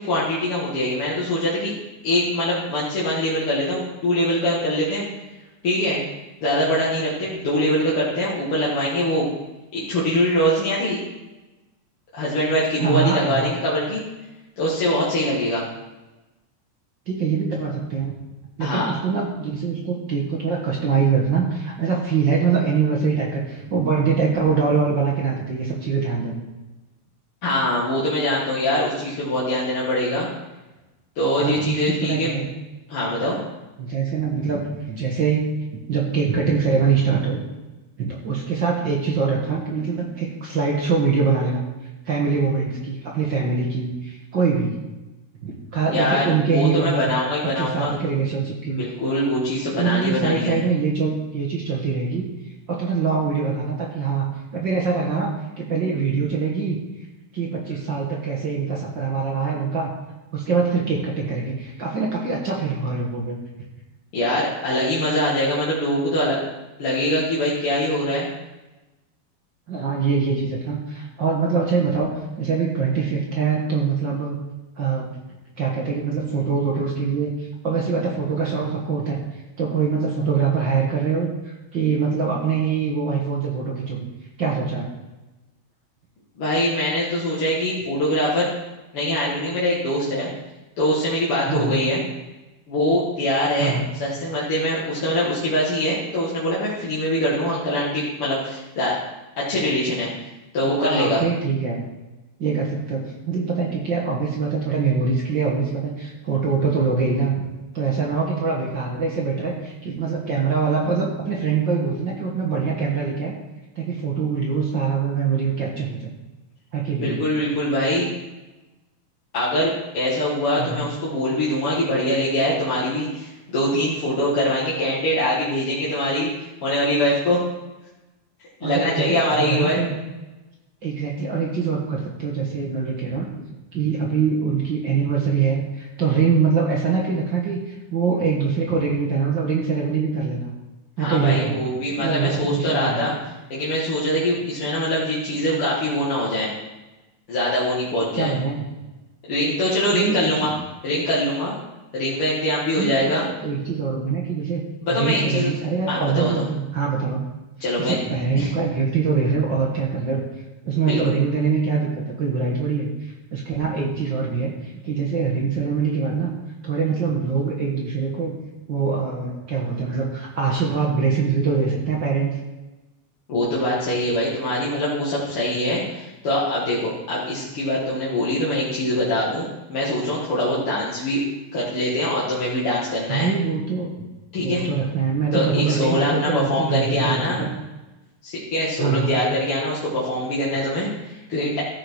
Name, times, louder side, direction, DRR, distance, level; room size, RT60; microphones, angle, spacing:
voice 1, 0.0-1.7 2.0-5.1 5.6-6.0 6.4-9.3 9.7-11.0 12.1-14.0 14.6-15.6 18.6-18.9 27.4-30.3 31.2-32.3 32.9-33.4 45.9-47.9 48.7-50.6 64.1-66.4 66.8-68.3 86.4-88.5 88.9-90.3 90.8-92.0 92.7-93.7 94.0-98.9 99.4-100.1 100.5-101.2 117.0-118.1 119.3-127.4 128.6-129.8 141.0-143.1 143.5-146.5 147.3-148.3 149.3-150.5 150.8-151.5 151.9-153.2 154.8-155.5 155.9-156.3 157.6-157.9 158.4-158.5 160.9-161.1 173.3-181.2 181.5-183.3 184.3-184.7 185.3-187.5 188.2-191.6, left 1 dB, 50° left, -7 dB, 2.7 m, -23 dB
voice 2, 12.8-13.5 17.1-18.2 18.6-26.4 31.4-32.5 33.8-35.5 35.9-37.4 38.0-41.6 42.1-44.8 45.4-47.1 47.4-48.9 49.8-52.3 52.7-54.2 54.5-55.3 55.6-56.8 57.3-59.9 60.3-63.4 69.7-72.1 72.4-74.4 74.8-75.2 75.6-77.3 77.6-79.2 79.6-81.3 81.7-84.1 84.4-84.9 91.5-91.8 93.6-93.9 100.7-101.8 102.4-107.3 107.7-113.3 113.8-116.1 116.7-117.2 120.6-120.9 128.6-130.0 130.8-133.3 133.7-140.5 141.0-141.7 142.0-143.1 148.1-148.6 149.9-150.5 152.8-154.6 154.9-157.2 157.8-160.2 160.6-166.3 166.6-168.3 168.7-172.4 183.1-183.9 184.4-187.5 188.8-189.2, right 5 dB, 45° right, -3 dB, 1.8 m, -23 dB
14.5 x 6.2 x 4.7 m, 1.1 s
omnidirectional pair, 3.4 m